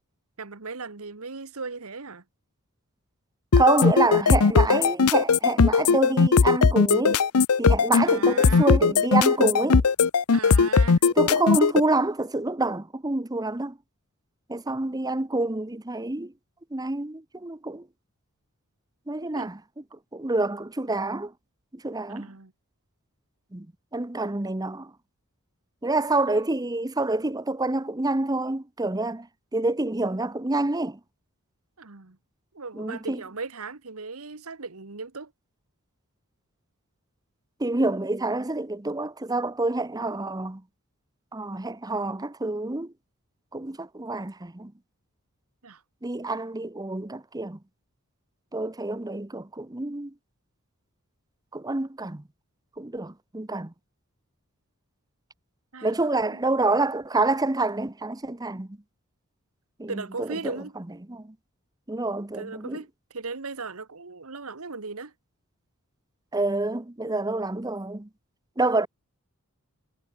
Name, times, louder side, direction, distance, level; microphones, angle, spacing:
voice 1, 0.4-2.2 8.0-8.7 10.3-11.0 19.3-19.5 22.1-22.5 26.3-26.4 31.8-32.2 32.5-35.3 45.6-45.8 55.7-56.4 59.9-60.7 62.3-65.1, right 4 dB, 75° right, 1.4 m, -37 dB
sound 1, 3.5-11.8, left 5 dB, 85° left, 0.7 m, -19 dB
voice 2, 3.6-7.2 7.6-9.8 11.0-13.8 14.5-16.3 16.7-17.8 19.1-19.6 20.1-21.3 21.7-22.3 23.5-23.7 23.9-24.9 25.8-29.3 29.5-31.0 32.8-33.2 37.6-40.6 41.3-42.9 43.5-44.7 46.0-47.6 48.5-50.1 51.5-52.2 52.8-53.7 55.8-58.8 59.8-60.5 61.1-61.3 61.9-62.8 66.3-68.1 68.6-68.9, right 2 dB, 15° right, 0.8 m, -27 dB
head